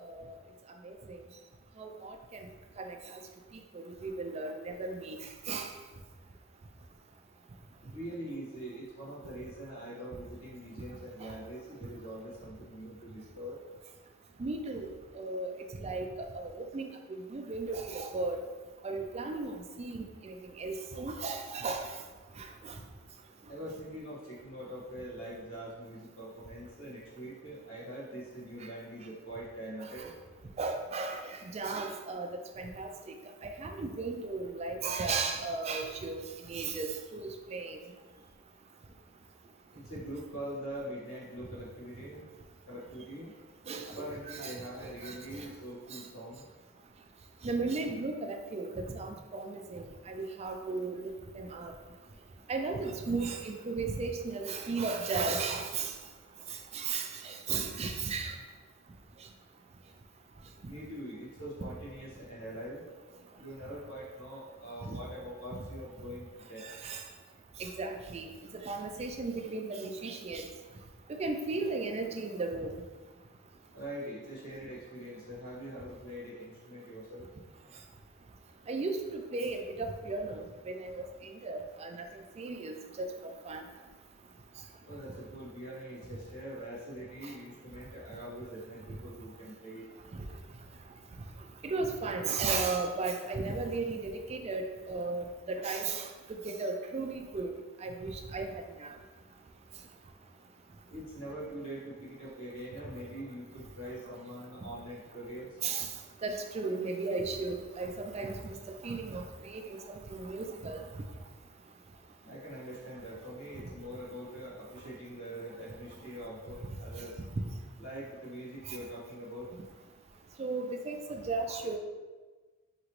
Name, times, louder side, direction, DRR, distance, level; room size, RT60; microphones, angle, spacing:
voice 1, 0.8-1.2 1.8-2.2 2.8-3.0 3.8-5.2 5.5-5.7 11.2-11.3 14.4-14.9 15.2-15.5 15.8-16.1 16.3-16.9 17.3-18.4 18.8-21.9 22.4-22.8 29.8-30.1 30.6-32.3 32.6-33.1 33.4-37.8 43.7-45.5 45.9-46.0 47.4-51.8 52.5-55.9 56.7-58.4 64.8-65.0 66.6-67.0 67.6-68.3 68.6-70.5 71.2-72.8 78.7-82.1 82.4-83.1 83.5-83.6 87.2-87.3 91.6-96.1 96.4-97.5 97.8-98.5 98.8-98.9 105.6-105.9 106.2-108.6 108.8-109.8 110.1-110.8 113.6-113.7 117.3-117.4 118.7-118.8 120.4-121.8, right 3 dB, 30° right, 5 dB, 0.3 m, -35 dB
voice 2, 7.8-13.6 23.5-30.1 39.7-42.3 42.7-43.3 43.8-46.4 60.6-62.8 63.4-66.6 73.7-77.3 84.9-89.8 100.9-105.6 112.2-117.2 117.8-119.5, right 1 dB, 90° left, -5 dB, 1.4 m, -43 dB
5.0 x 2.9 x 3.0 m, 1.3 s
head